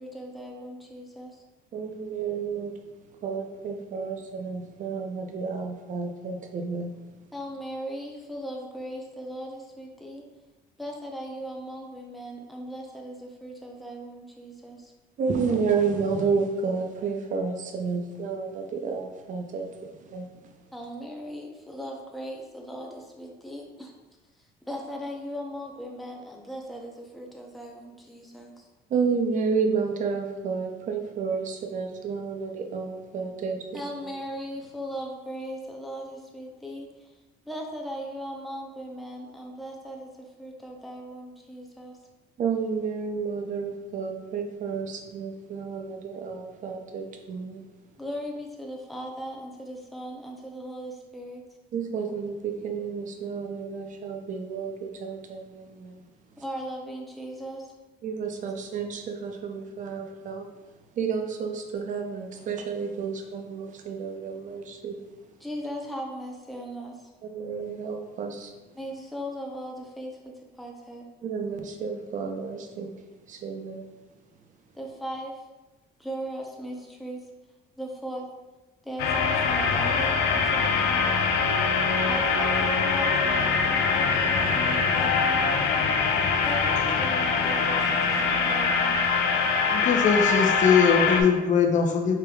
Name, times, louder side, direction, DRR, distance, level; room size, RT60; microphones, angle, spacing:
voice 1, 0.0-1.4 7.3-10.2 10.8-14.9 20.7-23.9 24.7-28.7 33.7-37.1 37.5-42.0 48.0-51.4 56.4-57.7 65.4-67.1 68.7-71.1 74.7-75.4 76.0-77.3 77.8-78.3 78.8-81.1 82.1-85.9 86.4-89.0, equal, ahead, -1 dB, 0.6 m, -38 dB
voice 2, 1.7-2.8 3.2-6.9 15.2-20.3 28.9-34.0 42.4-47.7 51.7-56.0 58.0-60.5 60.9-65.0 67.2-68.5 71.2-72.9 73.3-73.8, right 5 dB, 50° right, 5 dB, 0.6 m, -31 dB
sound 1, 79.0-91.2, left 5 dB, 90° left, 0.5 m, -23 dB
voice 3, 89.7-92.1, left 6 dB, 45° left, 3 dB, 0.6 m, -21 dB
4.8 x 3.3 x 2.3 m, 1.1 s
cardioid pair, 110°, 17 cm